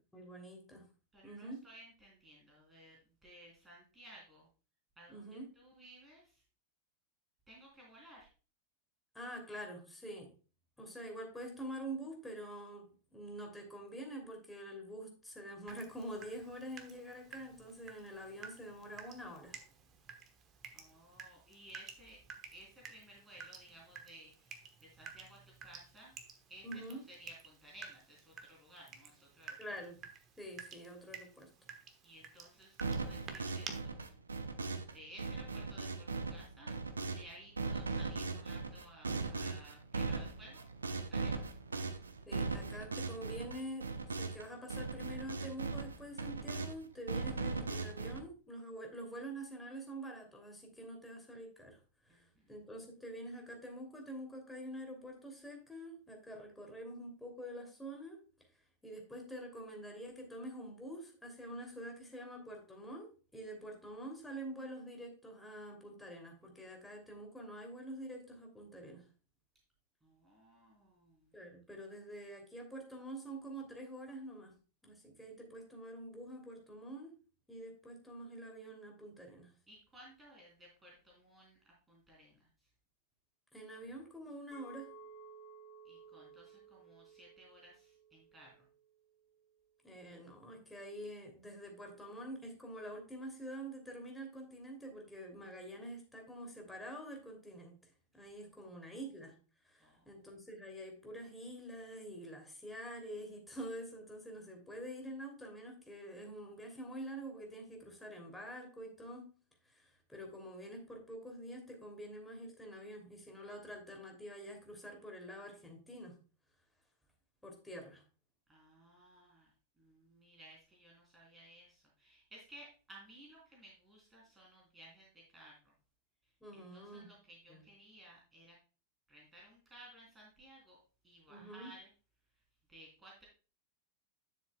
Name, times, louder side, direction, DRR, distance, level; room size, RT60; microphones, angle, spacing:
voice 1, 0.1-0.9 1.2-1.7 5.1-5.5 9.1-10.3 10.8-19.6 26.6-27.0 29.6-30.0 30.4-31.5 42.3-51.8 52.0-58.2 58.8-69.1 71.3-77.2 77.5-79.5 83.5-84.9 89.8-97.8 98.1-99.4 99.6-109.4 109.6-116.2 117.4-118.0 126.4-127.1 127.5-127.6 131.3-131.7, right 1 dB, 5° left, 1 dB, 2.8 m, -47 dB
voice 2, 1.1-4.5 5.0-6.4 7.5-8.3 20.7-22.2 22.5-26.2 26.5-29.8 32.0-34.2 34.9-36.7 37.1-41.5 52.1-52.5 70.0-71.3 79.7-82.5 85.8-88.7 98.6-98.7 99.8-100.0 118.5-125.7 126.2-128.6 129.1-130.8 131.0-131.9 132.7-133.3, right 1 dB, 15° right, -3 dB, 3.3 m, -58 dB
Water tap faucet / Drip, 15.7-33.7, right 6 dB, 30° right, 1.2 m, -53 dB
sound 1, 32.8-34.9 35.2-37.2 37.6-44.4 44.7-46.7 47.1-48.2, right 3 dB, 75° right, 0.7 m, -38 dB
Chink clink, 84.5-89.7, right 3 dB, 20° left, 3.8 m, -57 dB
10.5 x 7.3 x 2.3 m, 0.35 s
figure-of-eight pair, 90°, 0 cm